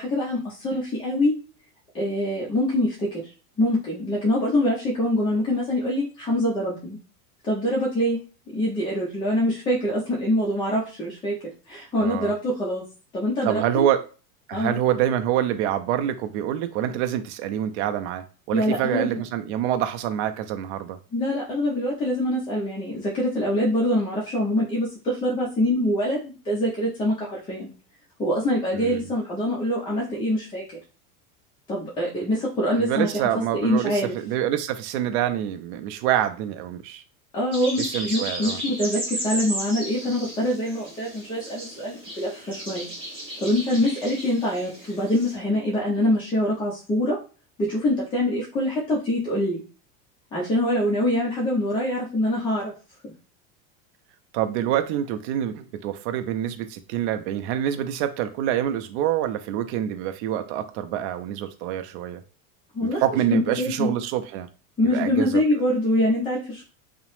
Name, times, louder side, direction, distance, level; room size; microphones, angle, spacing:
voice 1, 0.0-1.3 1.9-3.1 3.6-7.0 7.4-8.2 8.5-11.3 11.7-12.8 13.1-13.9 14.5-14.8 18.5-19.1 21.1-27.7 28.2-30.6 31.7-34.1 37.3-42.9 43.4-47.2 47.6-49.6 50.3-52.7 62.7-63.0 63.3-63.9 64.8-66.6, left 1 dB, 10° left, 0.4 m, -24 dB
voice 2, 12.0-12.3 13.4-14.0 14.5-21.0 28.7-29.0 32.8-37.0 37.8-38.6 54.3-62.2 62.8-64.5 64.8-65.4, right 11 dB, 55° right, 0.5 m, -26 dB
sound 1, 37.5-45.3, right 1 dB, 10° right, 1.3 m, -35 dB
2.8 x 2.0 x 3.0 m
supercardioid pair, 150°, 42 cm